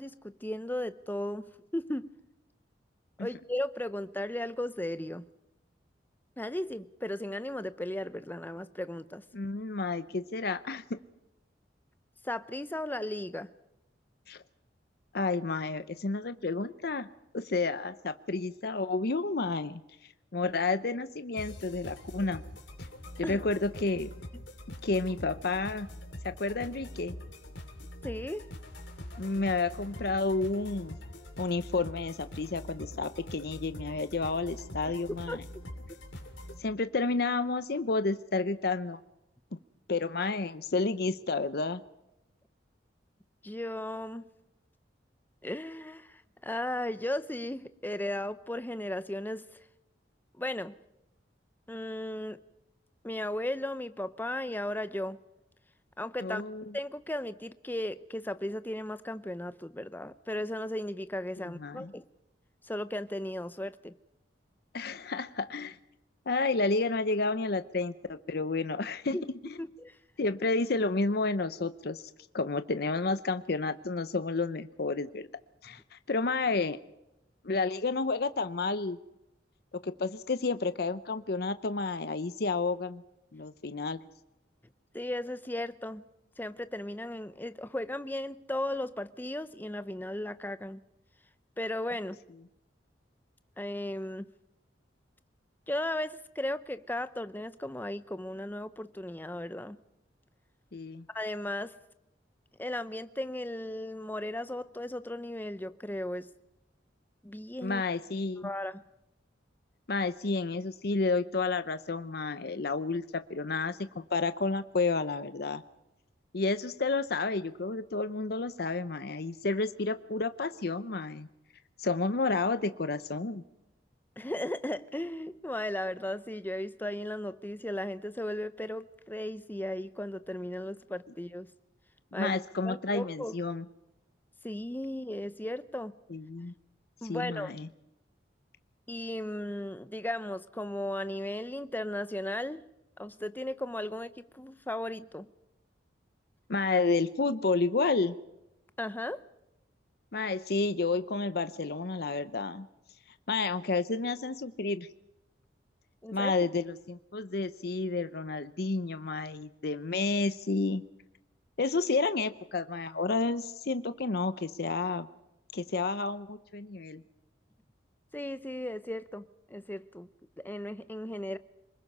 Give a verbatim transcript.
discutiendo de todo. Hoy quiero preguntarle algo serio. Ah, sí, sí, pero sin ánimo de pelear, ¿verdad? Nada más preguntas. Mm, Mae, ¿qué será? ¿Saprissa o la Liga? Ay, mae, eso no se pregunta. O sea, saprissa, obvio, mae. Morada de nacimiento, de la cuna. Yo recuerdo que, que mi papá, ¿se acuerda, Enrique? Sí. Me había comprado un uniforme de saprissa cuando estaba pequeñilla y me había llevado al estadio, mae. Siempre terminábamos sin voz de estar gritando. Pero, mae, usted es liguista, ¿verdad? Yo. Ay, yo sí, heredado por generaciones. Bueno, mm, mi abuelo, mi papá y ahora yo. Aunque también Oh, tengo que admitir que, que Saprissa tiene más campeonatos, ¿verdad? Pero eso no significa que sean mae. mejores, solo que han tenido suerte. Ay, la liga no ha llegado ni a la treinta, pero bueno. Siempre dice lo mismo de nosotros, que como tenemos más campeonatos no somos los mejores, ¿verdad? Pero mae, la liga no juega tan mal. Lo que pasa es que siempre que hay un campeonato, mae, ahí se ahogan los finales. Sí, eso es cierto. Siempre terminan en, eh, juegan bien todos los partidos y en la final la cagan. Pero bueno, Sí. em, yo a veces creo que cada torneo es como ahí, como una nueva oportunidad, ¿verdad? Sí. Además, el ambiente en el Morera Soto es otro nivel, yo creo, es bien Mae, sí, rara. mae, sí, en eso sí le doy toda la razón, mae, la ultra, pero nada se compara con la cueva, la verdad. Y eso usted lo sabe, yo creo que todo el mundo lo sabe, mae, ahí se respira pura pasión, mae. Somos morados de corazón. Mae, la verdad sí, yo he visto ahí en las noticias, la gente se vuelve pero crazy ahí cuando terminan los partidos. Mae, Mae, es como faltan otra poco. dimensión. Sí, es cierto. Sí, sí, Bueno, mae. y mm, digamos, como a nivel internacional, ¿a usted tiene como algún equipo favorito? Mae, del fútbol igual. Ajá. Mae, sí, yo voy con el Barcelona, la verdad. Mae, aunque a veces me hacen sufrir. ¿En Mae, serio? desde los tiempos de sí, de Ronaldinho, mae, de Messi. Eso sí eran épocas, mae. Ahora siento que no, que se ha, que se ha bajado mucho de nivel. Sí, sí, es cierto, es cierto. En, en general.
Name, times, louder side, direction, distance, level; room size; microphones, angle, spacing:
voice 1, 0.0-2.1 3.2-5.3 6.4-9.2 12.2-13.5 23.2-23.4 28.0-28.5 34.9-35.0 35.3-35.4 43.4-44.3 45.4-49.5 50.4-50.8 51.7-52.4 53.0-55.2 56.0-56.4 56.7-62.0 62.6-64.0 69.1-69.3 69.6-70.0 84.9-86.1 86.4-90.8 91.6-92.2 93.6-94.3 95.7-99.8 101.1-101.8 102.6-106.3 107.2-107.8 108.4-108.8 124.2-131.5 132.1-132.4 132.6-133.3 134.4-135.9 137.0-137.5 138.9-142.6 143.0-145.3 148.8-149.2 156.0-156.5 168.1-170.1 170.4-171.4, left 1 dB, 10° left, 0.7 m, -36 dB
voice 2, 9.3-10.8 14.3-14.4 15.1-17.1 17.3-19.8 20.3-22.4 23.2-24.1 24.8-25.9 26.2-27.2 29.2-31.0 31.4-35.4 36.6-39.0 39.5-39.6 39.9-41.8 56.2-56.6 61.6-61.9 64.7-65.8 66.3-69.4 70.2-72.0 72.3-75.3 75.6-76.8 77.4-79.0 79.8-83.0 83.3-84.0 100.7-101.1 107.6-108.5 109.9-115.6 116.3-121.3 121.8-123.4 132.1-133.7 136.1-136.5 137.1-137.7 146.5-148.2 150.1-152.7 153.3-154.9 156.1-160.8 161.6-165.1 165.5-167.0, left 3 dB, 60° left, 0.7 m, -30 dB
sound 1, 21.4-36.6, left 1 dB, 85° left, 3.1 m, -45 dB
27.5 x 20.5 x 5.5 m
head